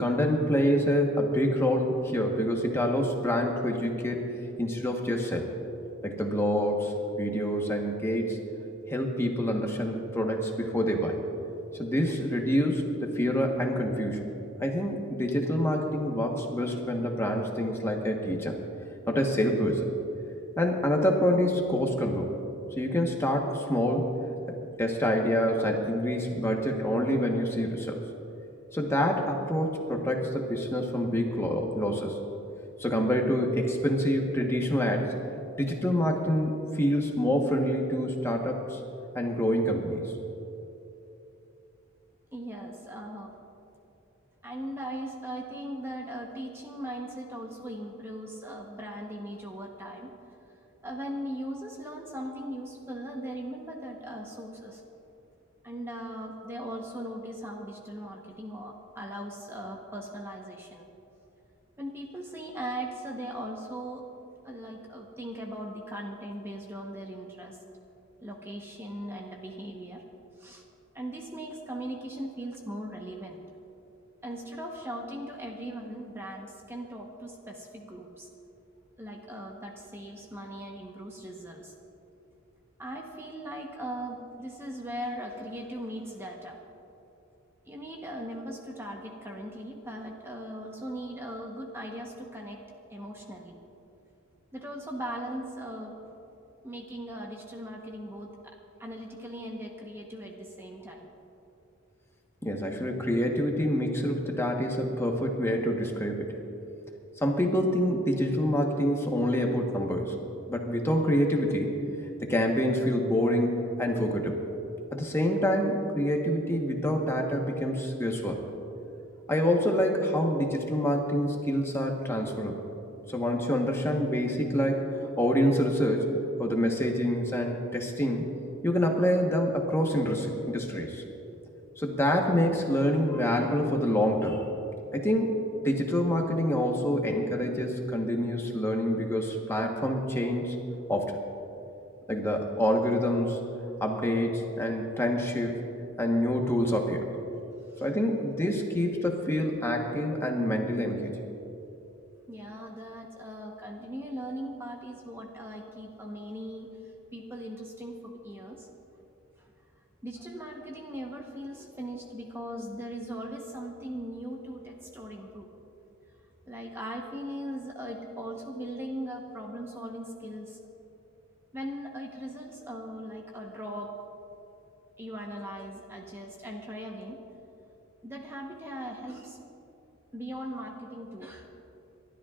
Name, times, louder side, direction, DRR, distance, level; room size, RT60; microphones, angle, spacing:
voice 1, 0.0-4.3 4.6-5.5 6.0-8.4 8.9-11.2 11.8-14.2 14.6-18.6 19.1-19.8 20.6-22.3 22.8-24.1 24.5-28.0 28.7-32.2 32.8-35.1 35.6-38.8 39.1-40.0 102.4-106.4 107.2-110.1 110.5-111.7 112.2-114.4 114.9-118.4 119.3-122.6 123.1-124.9 125.2-126.1 126.4-128.2 128.6-131.0 131.8-134.4 134.9-135.3 135.6-140.6 140.9-141.2 142.1-143.4 143.8-145.5 146.0-147.1 147.8-151.1, equal, 15° left, 1 dB, 1.2 m, -27 dB
voice 2, 42.3-43.3 44.4-50.1 50.8-54.8 55.6-60.9 61.8-64.0 64.4-67.6 68.2-70.0 70.4-70.6 70.9-73.4 74.2-78.3 79.0-81.7 82.8-86.6 87.7-92.6 92.9-93.6 94.5-96.0 96.6-98.3 98.8-101.1 147.7-147.9 152.3-158.7 159.4-159.5 160.0-165.5 166.5-170.6 171.5-173.9 175.0-177.2 178.0-179.4 180.1-181.5, right 1 dB, 10° right, 0 dB, 1.1 m, -39 dB
30.0 x 12.5 x 2.5 m, 2.9 s
head